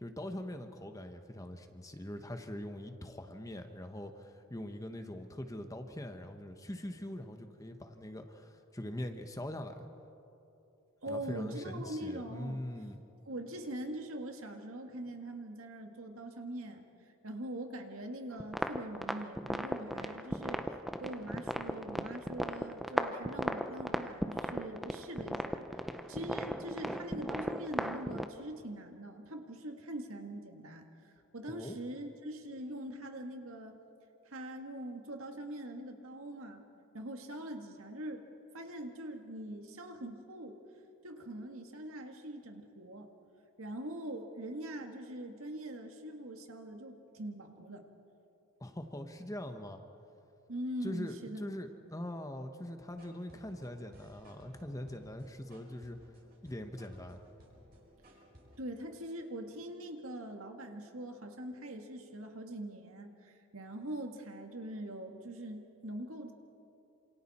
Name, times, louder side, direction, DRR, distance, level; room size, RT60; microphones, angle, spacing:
voice 1, 0.0-9.9 11.1-13.0 31.5-31.8 48.6-49.8 50.8-56.0 56.4-57.2, left 1 dB, 15° left, 6 dB, 1.0 m, -42 dB
voice 2, 11.0-12.6 13.3-25.6 26.1-33.8 34.2-36.6 36.9-38.2 38.5-40.6 41.0-43.1 43.6-47.9 50.5-51.4 58.6-66.3, right 1 dB, 70° right, 4 dB, 1.9 m, -43 dB
sound 1, 18.4-28.3, equal, ahead, 0.6 m, -37 dB
sound 2, 52.8-58.6, equal, 40° right, 5.2 m, -59 dB
28.0 x 27.0 x 4.3 m, 2.9 s
head